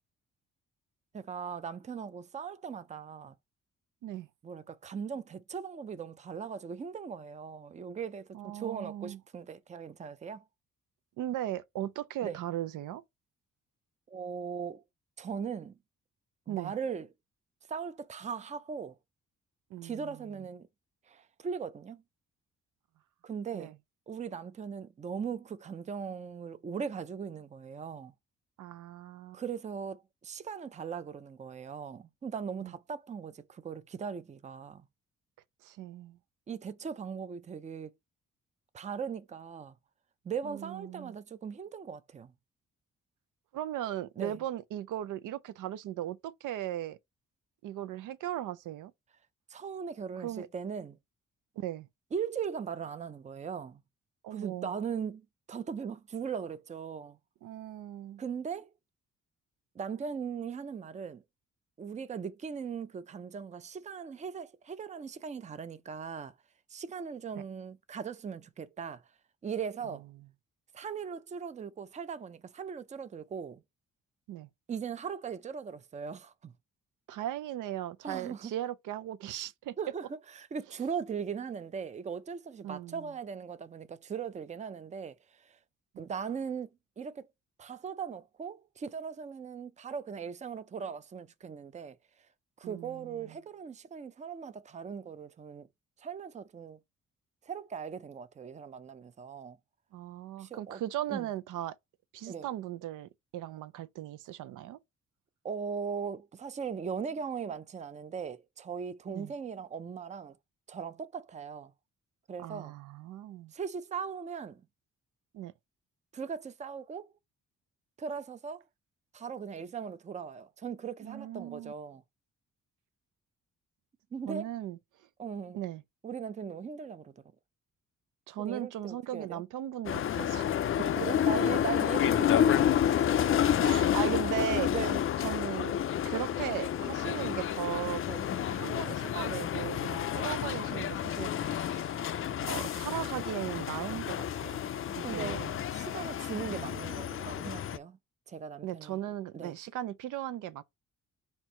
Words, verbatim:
제가 남편하고 싸울 때마다 네. 뭐랄까, 감정 대처 방법이 너무 달라가지고 힘든 거예요. 여기에 대해서 좀 조언 얻고 어, 싶은데, 대화 괜찮으세요? 근데 어떻게 네. 다르세요? 어, 저는 네. 말을 싸울 때 다 하고 음, 뒤돌아서면은 풀리거든요. 근데 네. 우리 남편은 너무 그 감정을 오래 가지고 있는 거예요. 아, 그래서 시간을 달라 그러는 거예요. 그럼 난 너무 음, 답답한 거지, 그거를 기다리기가. 그치. 이 대처 방법이 되게 다르니까 매번 싸울 음, 때마다 조금 힘든 것 같아요. 그러면 네. 매번 이거를 이렇게 다루시는데 어떻게 이거를 해결하세요? 처음에 결혼했을 그러면, 때는 네. 일주일간 말을 안 하는 거예요. 그래서 어머, 나는 답답해 막 죽을라 그랬죠. 음, 근데 남편이 하는 말은 우리가 느끼는 그 감정과 시간, 해, 해결하는 시간이 다르니까 시간을 네. 좀 가졌으면 좋겠다. 이래서 음, 삼 일로 줄어들고 살다 보니까 삼 일로 줄어들고 네. 이제는 하루까지 줄어들었어요. 다행이네요. 잘 지혜롭게 하고 계시네요. 그러니까 줄어들긴 하는데 이거 어쩔 수 없이 음, 맞춰가야 되는 거다 보니까 줄어들긴 하는데 네. 나는 이렇게 다 쏟아놓고 뒤돌아서면은 바로 그냥 일상으로 돌아왔으면 좋겠는데 그거를 음, 해결하는 시간이 사람마다 다른 거를 저는 살면서 좀 새롭게 알게 된 것 같아요. 이 사람 만나면서. 아, 혹시, 그럼 어, 음, 그전에는 다 네. 비슷한 분들이랑만 갈등이 있으셨나요? 어, 사실 연애 경험이 많진 않은데 저희 네. 동생이랑 엄마랑 저랑 똑같아요. 그래서 아, 셋이 싸우면 네. 불같이 싸우고 돌아서서 바로 그냥 일상으로 돌아와요. 전 그렇게 살았던 음, 거죠. 근데, 저는, 어, 네. 우리 남편이 너무 힘들다 그러더라고요. 근데 저는 이럴 좀 때 어떻게 해야 성격이 돼요? 남편분이랑 비슷해요. 오, 나도, 나도 Sweet and 비슷해. different. 아, 근데 네. 저는 그렇게 하시는 게 더 저희 시간을 시어머니시랑 같이 어, 살아가기에는 나은 것 같아요. 근데 시간을 주는 게 맞는 거라고 생각해요. 제가 근데 남편한테. 저는 네, 네. 시간이 필요한 게 맞죠.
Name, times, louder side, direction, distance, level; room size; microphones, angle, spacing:
voice 1, 1.1-3.3 4.4-10.4 12.2-12.4 14.1-14.8 15.2-15.7 16.5-17.1 17.7-19.0 19.8-20.7 21.1-22.0 23.2-23.7 24.1-28.1 29.3-34.8 36.5-37.9 38.7-39.7 40.2-42.3 44.2-44.4 49.5-51.0 52.1-53.8 54.3-57.2 58.2-58.7 59.8-61.2 61.8-66.3 66.7-69.0 69.4-70.0 70.7-73.6 74.7-76.5 78.0-78.5 79.8-80.1 80.4-85.1 85.5-85.6 86.0-86.7 87.0-87.3 87.6-92.0 92.6-95.7 96.0-96.8 97.5-99.6 100.4-100.8 101.1-101.3 102.3-102.5 105.4-110.4 110.7-111.7 112.3-112.8 113.5-114.6 116.1-117.1 118.0-118.6 119.1-122.0 124.1-124.5 125.2-125.6 126.0-127.1 128.4-129.4 130.8-133.6 134.7-135.0 138.1-138.2 145.0-148.0 148.3-149.0 149.3-149.6, right 6 dB, 25° right, 0.4 m, -39 dB
voice 2, 8.3-9.2 11.2-13.0 16.5-16.7 19.7-20.5 23.5-23.7 28.6-29.4 32.6-32.7 35.6-36.2 40.4-41.2 43.5-47.0 47.6-48.9 50.2-50.5 51.6-51.9 54.2-54.7 57.4-58.2 67.3-67.4 74.3-74.5 77.1-79.7 82.6-83.1 85.9-86.1 92.6-93.4 99.9-101.8 102.1-104.8 109.1-109.3 112.4-113.5 115.3-115.5 121.0-121.7 124.3-124.8 125.5-125.8 128.3-130.5 133.6-134.7 135.2-135.8 136.0-138.0 138.3-142.0 142.4-144.6 145.0-145.6 146.5-146.7 148.6-150.6, right 12 dB, 85° right, 0.5 m, -37 dB
sound 1, 129.8-147.8, left 10 dB, 45° left, 0.4 m, -30 dB
4.4 x 2.6 x 4.3 m
cardioid pair, 110°, 30 cm